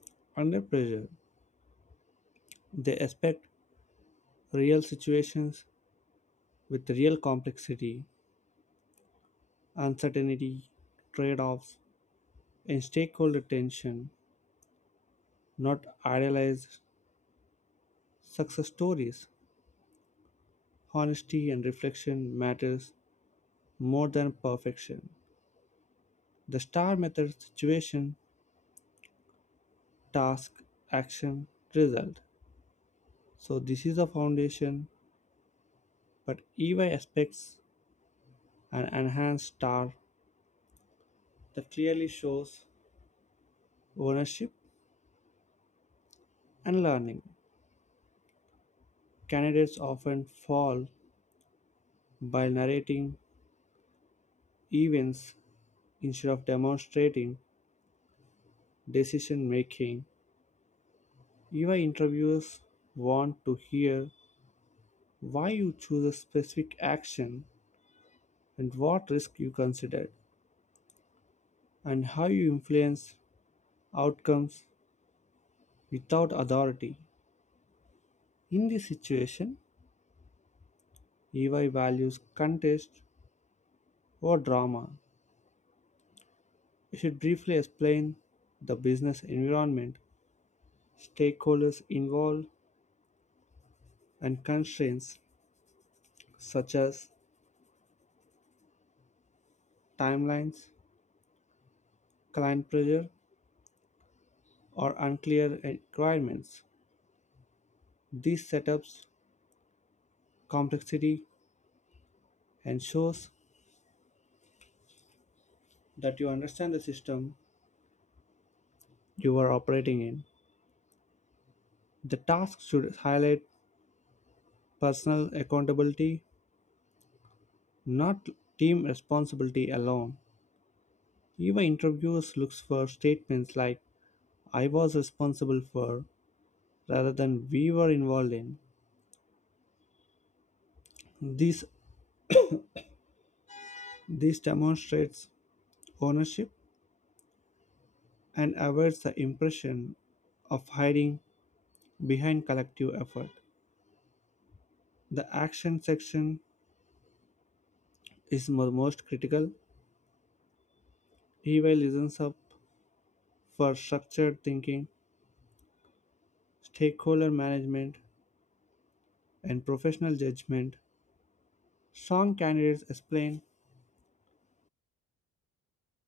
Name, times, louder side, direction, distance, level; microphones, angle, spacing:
voice 1, 0.4-1.1 2.7-3.4 4.5-5.6 6.7-8.0 9.8-10.6 11.1-11.6 12.7-14.1 15.6-16.7 18.3-19.2 20.9-22.9 23.8-25.0 26.5-28.1 30.1-30.5 30.9-31.5 31.7-32.1 33.5-34.9 36.3-37.5 38.7-39.9 41.7-42.6 44.0-44.5 46.6-47.2 49.3-50.9 52.2-53.2 54.7-55.3 56.0-57.4 58.9-60.0 61.5-62.6 63.0-64.1 65.2-67.4 68.6-70.1 71.8-73.1 73.9-74.6 75.9-77.0 78.5-79.6 81.3-82.9 84.2-85.0 86.9-88.1 88.6-89.9 91.2-92.5 94.2-95.1 96.4-97.0 100.0-100.6 102.3-103.1 104.7-106.6 108.1-109.0 110.5-111.2 112.6-113.3 116.0-117.3 119.2-120.2 122.0-123.4 124.8-126.2 127.9-128.3 128.6-130.2 131.4-133.8 134.5-136.0 136.9-138.6 141.2-141.7 142.3-142.8 143.5-145.2 146.0-146.5 148.3-149.9 150.5-151.2 152.0-153.3 155.1-156.4 158.3-159.5 161.4-162.3 163.6-164.9 166.7-167.9 169.4-170.7 172.0-173.4, left 4 dB, 25° left, 1.4 m, -29 dB
cardioid pair, 90°, 30 cm